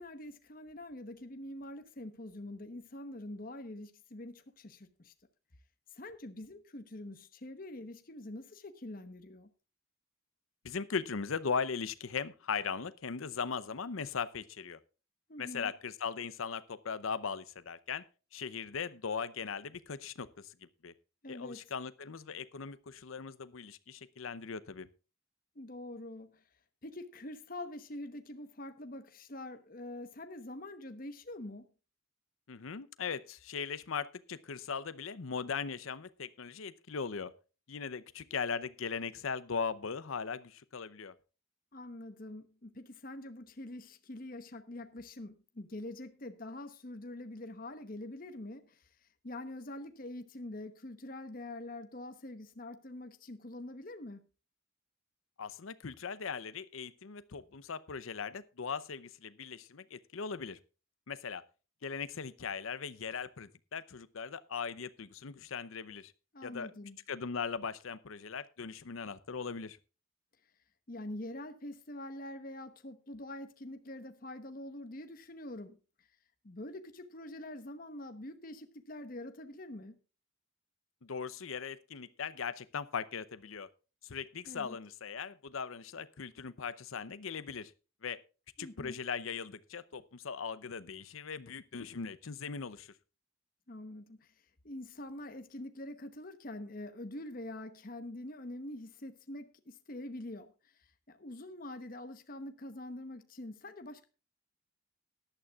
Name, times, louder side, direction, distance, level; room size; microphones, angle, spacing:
voice 1, 0.0-5.1 5.9-9.5 15.3-15.7 21.2-21.6 25.5-26.4 26.8-31.7 41.7-48.8 49.2-54.2 66.3-67.0 70.9-76.1 76.4-80.0 84.5-84.8 88.6-89.0 93.7-94.3 94.6-100.5 101.1-104.1, left 1 dB, 45° left, 1.0 m, -45 dB
voice 2, 10.6-14.8 15.4-18.0 18.3-20.5 20.8-20.9 21.3-24.9 32.5-37.3 37.7-41.1 55.4-60.6 61.1-61.4 61.8-66.1 66.4-66.7 67.1-69.8 81.0-83.7 84.0-87.7 88.0-88.2 88.6-92.9, left 6 dB, 85° left, 0.7 m, -39 dB
17.5 x 11.5 x 2.4 m
head